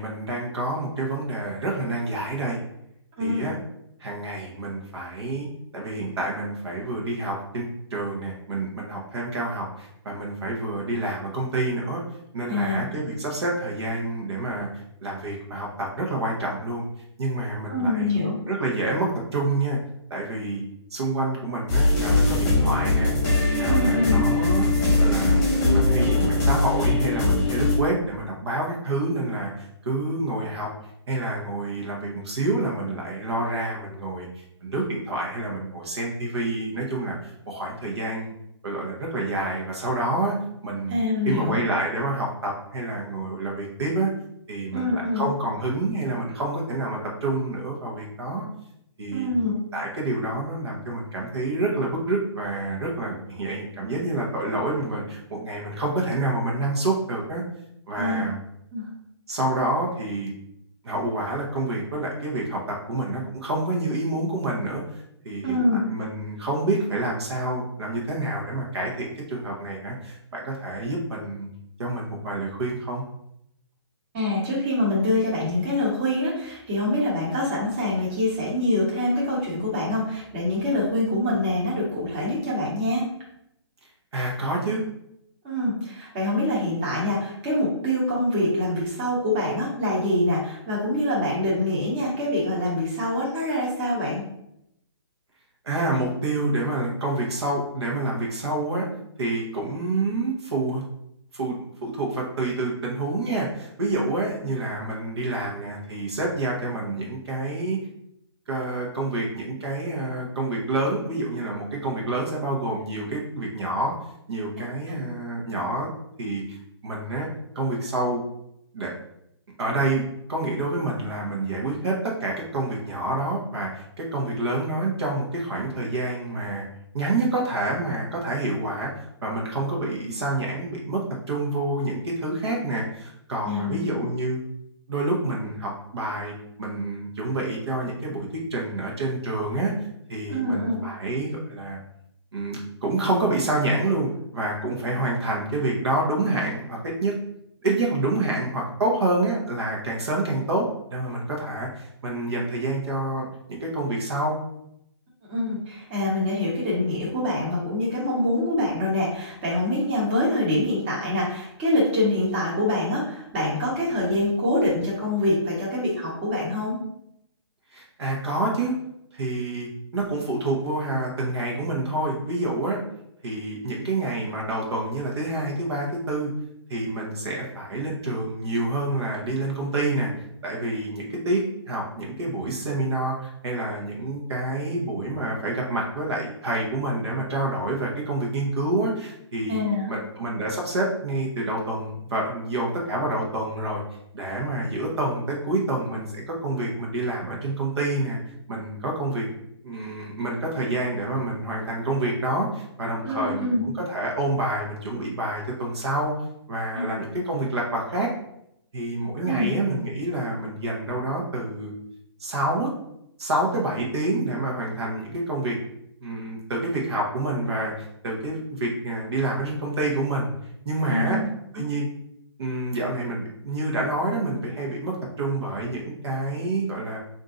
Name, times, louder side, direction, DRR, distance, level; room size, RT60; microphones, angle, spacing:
voice 1, 0.0-2.6 3.2-3.6 4.0-5.5 5.7-12.0 12.3-16.8 17.2-18.1 18.4-19.8 20.1-20.6 20.9-23.1 23.5-24.7 24.9-30.7 31.1-38.3 38.6-40.4 40.6-44.1 44.5-48.4 49.0-49.3 49.7-57.4 57.9-58.4 59.3-60.3 60.8-71.5 71.8-73.0 84.1-84.8 95.6-98.9 99.2-100.8 101.3-107.8 108.5-113.9 114.3-115.9 116.2-116.6 116.8-117.3 117.5-118.2 118.7-118.9 119.6-120.0 120.3-126.6 126.9-128.9 129.2-134.4 134.9-139.7 140.1-141.8 142.3-147.1 147.6-154.4 167.7-168.7 169.1-169.7 169.9-172.8 173.2-176.3 176.7-180.1 180.4-189.5 189.9-193.8 194.1-198.2 198.5-199.3 199.6-203.5 203.8-206.1 206.5-208.1 208.7-211.7 212.2-212.7 213.2-215.6 216.0-220.3 220.6-221.2 221.5-221.9 222.4-227.0, right 2 dB, 65° right, -1 dB, 1.0 m, -28 dB
voice 2, 3.2-3.5 12.5-12.8 17.7-18.4 23.6-24.2 40.9-41.6 44.7-45.3 49.1-49.5 58.0-58.2 58.7-58.9 65.4-65.8 74.1-83.0 85.4-94.2 114.9-115.0 133.4-134.1 140.3-140.8 155.3-166.8 189.5-189.9 203.0-203.7 206.7-206.8 209.2-209.5 220.9-221.3, left 1 dB, 25° right, -6 dB, 1.2 m, -25 dB
sound 1, 21.7-27.8, left 2 dB, 15° left, 1.1 m, -21 dB
3.6 x 2.7 x 3.8 m, 0.77 s
hypercardioid pair, 165°, 15 cm